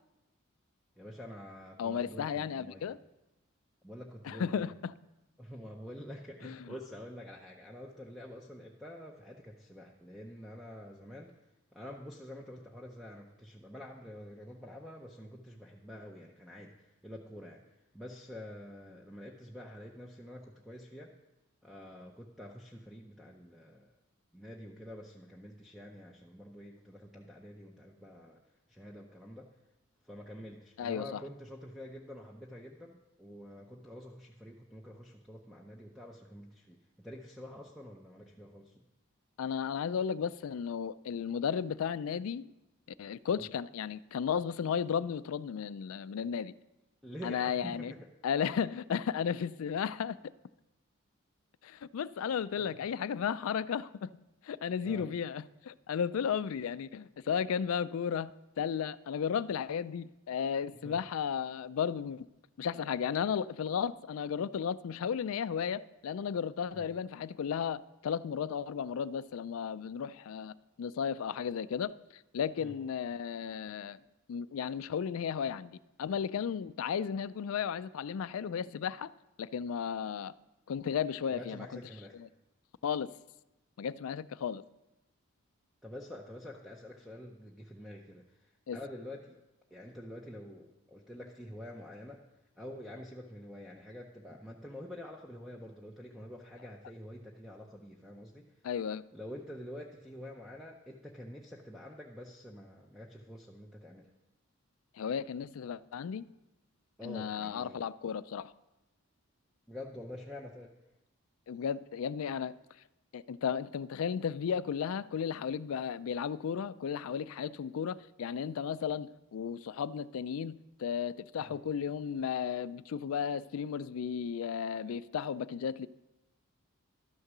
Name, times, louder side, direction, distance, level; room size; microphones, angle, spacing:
voice 1, 1.0-2.9 3.8-4.7 5.4-11.3 11.7-17.6 17.9-21.1 21.6-23.9 24.3-28.4 28.7-29.5 30.0-38.8 43.4-43.5 47.0-48.1 52.6-52.8 54.8-55.1 60.7-61.0 66.7-66.9 72.6-72.7 81.3-82.2 85.8-89.4 89.7-92.2 92.6-98.5 99.1-104.1 107.0-107.8 109.7-110.7 121.4-121.6, left 1 dB, ahead, 0.5 m, -47 dB
voice 2, 1.8-3.0 4.3-4.9 6.4-6.7 30.8-31.2 39.4-42.5 43.0-46.5 47.2-47.9 48.2-50.2 51.6-54.1 54.4-62.3 62.6-74.0 74.3-79.1 79.4-80.3 80.7-81.7 82.2-82.3 82.8-83.1 83.8-84.6 88.7-88.8 98.6-99.0 105.0-106.2 107.0-108.5 111.5-112.5 113.1-125.9, left 7 dB, 80° left, 0.3 m, -34 dB
12.0 x 6.5 x 6.0 m
head